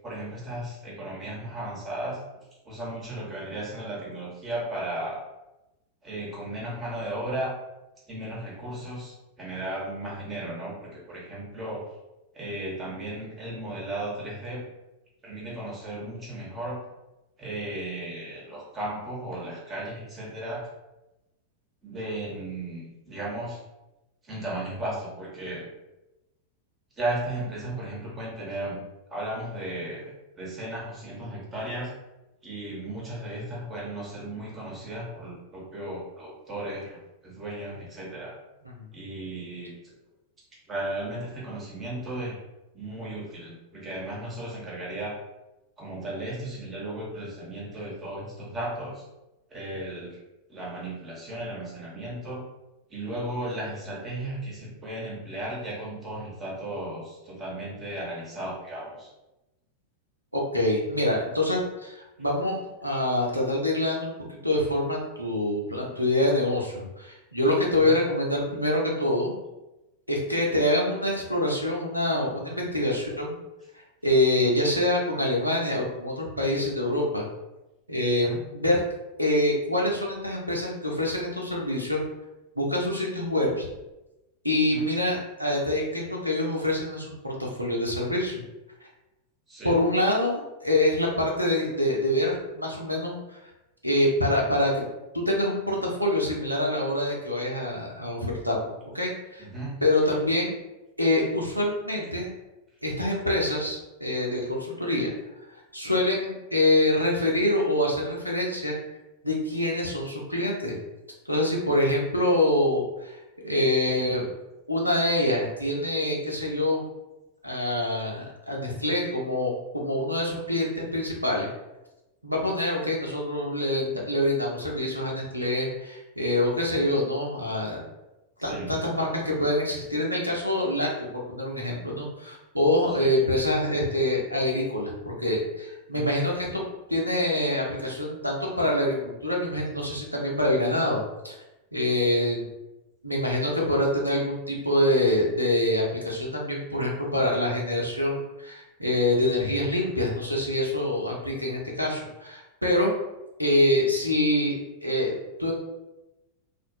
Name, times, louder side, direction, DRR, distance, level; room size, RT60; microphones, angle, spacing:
voice 1, 0.0-2.2 2.6-5.2 6.0-7.5 8.1-11.8 12.3-14.6 15.2-16.8 17.4-20.6 21.8-23.6 24.2-25.7 27.0-28.8 29.1-30.1 30.4-31.9 32.4-38.3 38.9-39.7 40.7-42.4 42.7-45.2 45.8-49.0 49.5-50.2 50.5-52.4 52.9-59.1 67.8-67.9 78.2-78.4 84.7-84.9 89.5-89.8 99.4-99.8 128.5-128.7 132.9-133.1 135.9-136.1, right 1 dB, 20° right, -4 dB, 1.0 m, -35 dB
voice 2, 60.3-69.4 70.1-73.4 74.0-77.3 77.9-78.8 79.2-82.0 82.6-83.7 84.4-88.4 89.6-93.4 93.8-94.8 95.1-99.5 99.8-100.5 101.0-102.3 102.8-105.1 105.7-108.7 109.2-110.8 111.3-113.2 113.4-114.3 114.7-116.8 117.4-121.5 122.2-127.8 128.4-130.9 131.3-136.6 136.9-141.3 141.7-142.5 143.0-152.9 153.4-154.5 154.8-155.5, left 1 dB, 85° right, -2 dB, 0.6 m, -25 dB
2.4 x 2.2 x 2.6 m, 0.98 s
figure-of-eight pair, 90°, 0 cm